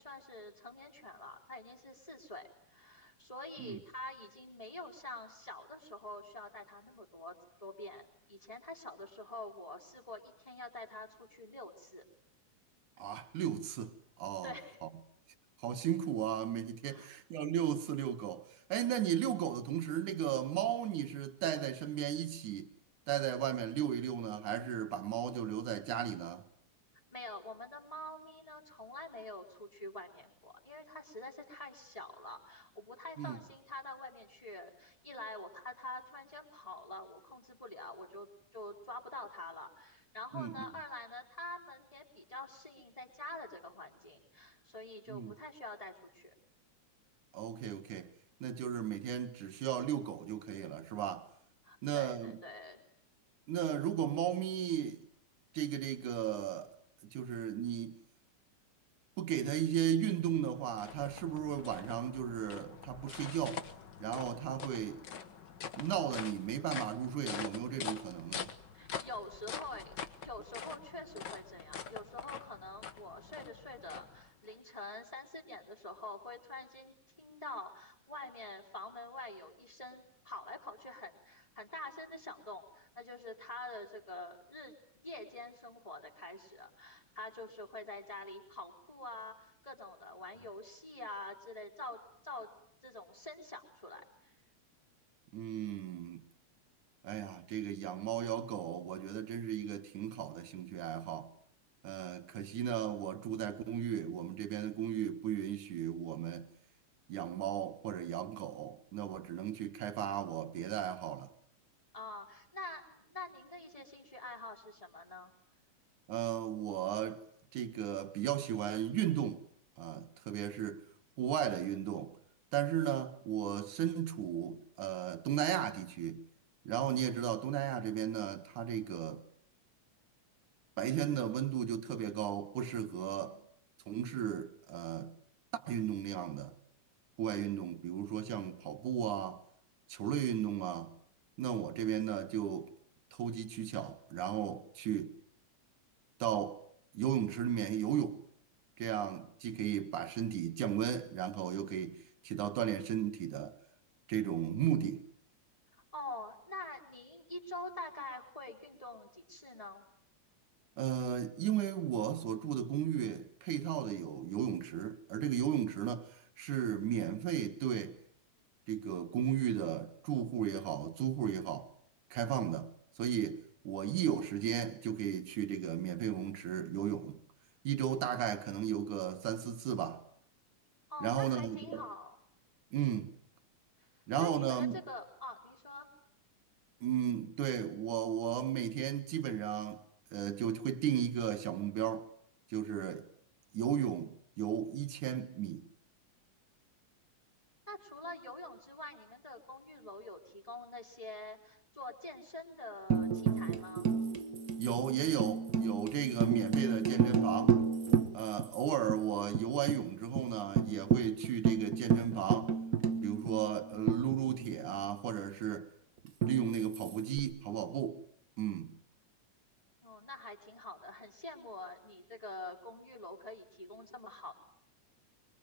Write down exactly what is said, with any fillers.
算是成年犬了，它已经是四岁，所以它已经没有像小的时候需要带它那么多多遍。以前它小的时候，我试过一天要带它出去六次。啊，六次哦，对，好，好辛苦啊，每天要六次遛狗。哎，那你遛狗的同时，那个猫你是带在身边一起带在外面遛一遛呢，还是把猫就留在家里呢？没有，我们的猫咪呢，从来没有出去外面过，因为它实在是太小了，我不太放心嗯。它到外面去。一来我怕它突然间跑了，我控制不了，我就就抓不到它了。然后呢，二嗯来呢，它们也比较适应在家的这个环境，所以就不嗯太需要带出去。，OK OK，那就是每天只需要遛狗就可以了，是吧？那对对对。那如果猫咪这个这个，就是你不给它一些运动的话，它是不是会晚上就是它不睡觉，然后它会闹得你没办法入睡，有没有这种可能呢？有时候哎，有时候确实会这样。有时候可能我睡着睡着，凌晨三四点的时候，会突然间听到外面房门外有一声跑来跑去很很大声的响动，那就是他的这个日夜间生活的开始。他就是会在家里跑酷啊，各种的玩游戏啊之类，造造这种声响出来。嗯，哎呀，这个养猫养狗，我觉得真是一个挺好的兴趣爱好。呃，可惜呢，我住在公寓，我们这边的公寓不允许我们养猫或者养狗，那我只能去开发我别的爱好了。啊，那那您的一些兴趣爱好是什么呢？呃，我这个比较喜欢运动啊，特别是户外的运动。但是呢，我身处呃东南亚地区，然后你也知道东南亚这边呢，它这个白天的温度就特别高，不适合从事呃大运动量的户外运动，比如说像跑步啊、球类运动啊。那我这边呢就投机取巧，然后去到游泳池里面游泳，这样既可以把身体降温，然后又可以起到锻炼身体的这种目的。哦，那您一周大概会运动几次呢？呃，因为我所住的公寓配套的有游泳池，而这个游泳池呢是免费对这个公寓的住户也好、租户也好开放的，所以我一有时间就可以去这个免费游泳池游泳，一周大概可能游个三四次吧。哦，然后呢，那还挺好。嗯，然后呢，那你的这个，哦，您说。嗯，对，我我每天基本上呃就会定一个小目标儿就是游泳游一千米。那除了游泳之外，你们的公寓楼有提供那些做健身的器材吗？有也有有这个免费的健身房，呃，偶尔我游完泳之后呢，也会去这个健身房，比如说呃撸撸铁啊，或者是利用那个跑步机跑跑步。嗯。哦，那还挺好的，很羡慕你这个公寓楼可以提供这么好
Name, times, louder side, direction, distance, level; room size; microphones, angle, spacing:
voice 1, 0.0-7.3 7.6-12.0 14.4-14.8 16.8-17.1 27.1-46.3 51.6-52.8 68.7-92.5 92.8-94.0 111.9-115.3 133.0-133.5 155.9-159.8 180.9-182.1 184.2-185.9 197.7-203.9 219.8-224.3, left 2 dB, 10° left, 4.2 m, -46 dB
voice 2, 13.0-14.5 14.8-14.9 15.6-18.4 18.7-22.7 23.1-26.5 33.2-33.4 40.3-40.6 45.1-45.4 47.3-48.1 48.4-51.3 51.8-52.4 53.5-55.1 55.5-56.7 57.1-58.0 59.2-63.6 64.0-65.0 65.8-68.5 95.3-96.3 97.0-101.3 101.8-106.5 107.1-111.3 116.1-117.2 117.5-119.4 119.8-120.8 121.2-122.1 122.5-126.3 126.7-129.2 130.8-133.4 133.9-135.2 135.5-136.5 137.2-139.4 139.9-141.0 141.4-142.7 143.1-145.2 146.2-146.6 146.9-148.2 148.8-153.6 154.1-155.1 160.8-168.0 168.7-171.7 172.1-177.2 177.6-180.0 181.0-181.9 182.7-183.1 184.1-184.8 186.8-189.8 190.1-192.1 192.5-193.1 193.5-195.7 204.6-207.6 208.1-212.5 213.0-215.7 216.0-218.0 218.4-218.8, right 10 dB, 85° right, 3.1 m, -35 dB
sound 1, 60.1-74.6, left 7 dB, 50° left, 1.5 m, -45 dB
Tambourine, 202.9-208.6 208.9-209.0 209.3-209.8 210.1-210.3 210.6-214.7 216.2-217.2, right 6 dB, 40° right, 1.4 m, -31 dB
25.0 x 25.0 x 9.4 m
omnidirectional pair, 3.4 m